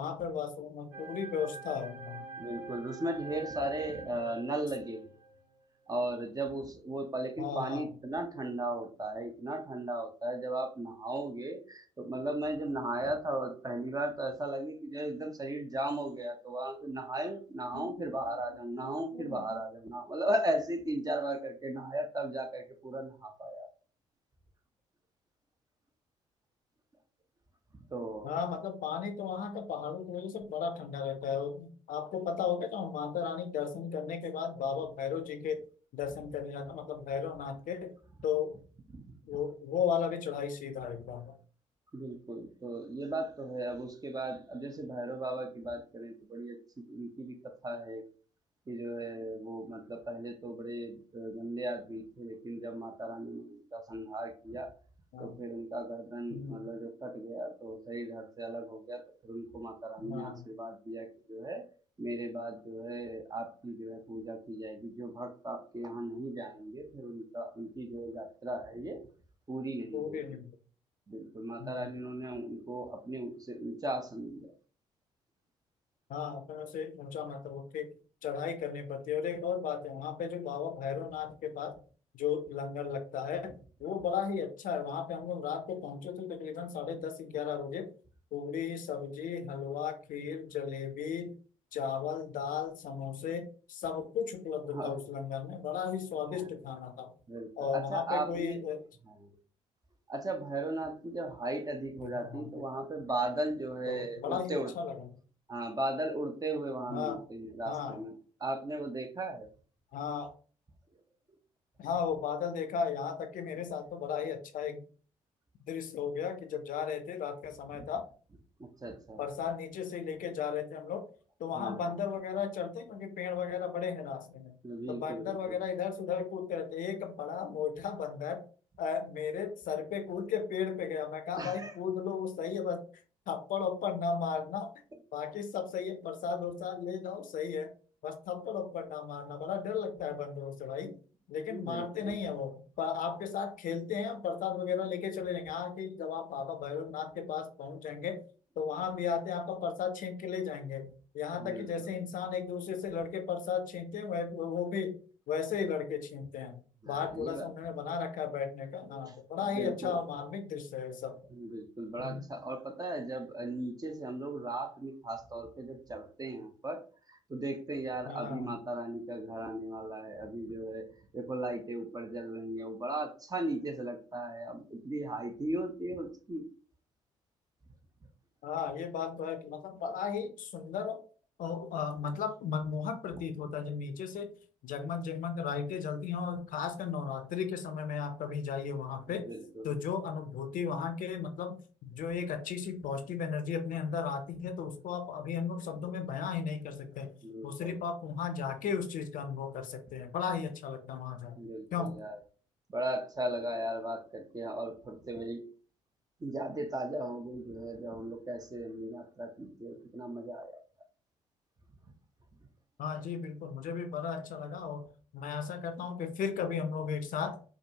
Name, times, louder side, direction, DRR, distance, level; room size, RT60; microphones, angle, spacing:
voice 1, 0.0-2.3 7.4-7.9 17.7-17.8 18.8-19.6 28.2-35.6 35.9-37.9 38.2-38.6 39.2-41.4 55.1-55.3 56.3-56.6 60.1-60.4 69.9-70.5 71.6-71.9 76.1-77.9 78.2-81.7 82.1-83.5 83.8-87.9 88.3-91.3 91.7-97.1 97.6-98.8 102.0-102.6 103.9-105.1 106.9-107.2 107.6-108.0 109.9-110.3 111.8-114.8 115.7-118.0 119.2-121.1 121.4-124.5 124.9-128.4 128.8-132.8 133.3-134.7 135.1-137.7 138.0-141.0 141.3-148.2 148.6-155.0 155.3-161.2 162.0-162.3 168.1-168.5 178.4-181.0 181.4-184.3 184.6-189.3 189.6-197.1 197.4-201.4 201.7-201.9 212.8-217.4, left 7 dB, 55° left, 8 dB, 0.6 m, -35 dB
sound 1, 0.9-5.4, right 2 dB, 70° right, 0.8 m, -45 dB
voice 2, 2.4-5.1 5.9-23.7 27.7-28.3 38.9-39.1 41.9-48.1 48.7-54.7 55.2-61.7 62.0-69.0 69.5-70.2 71.1-74.5 94.7-95.0 96.3-96.5 97.3-98.6 99.1-99.4 100.1-104.7 105.5-108.1 108.4-109.5 118.6-119.2 121.5-121.9 124.6-125.6 131.4-131.7 141.5-142.2 151.4-151.9 156.8-157.5 159.1-159.2 159.5-160.0 161.3-176.5 189.1-189.7 197.2-197.8 201.4-202.2 202.7-205.4 206.2-210.6, right 1 dB, 25° right, 6 dB, 0.8 m, -37 dB
4.8 x 2.3 x 2.8 m, 0.39 s
hypercardioid pair, 45°, 16 cm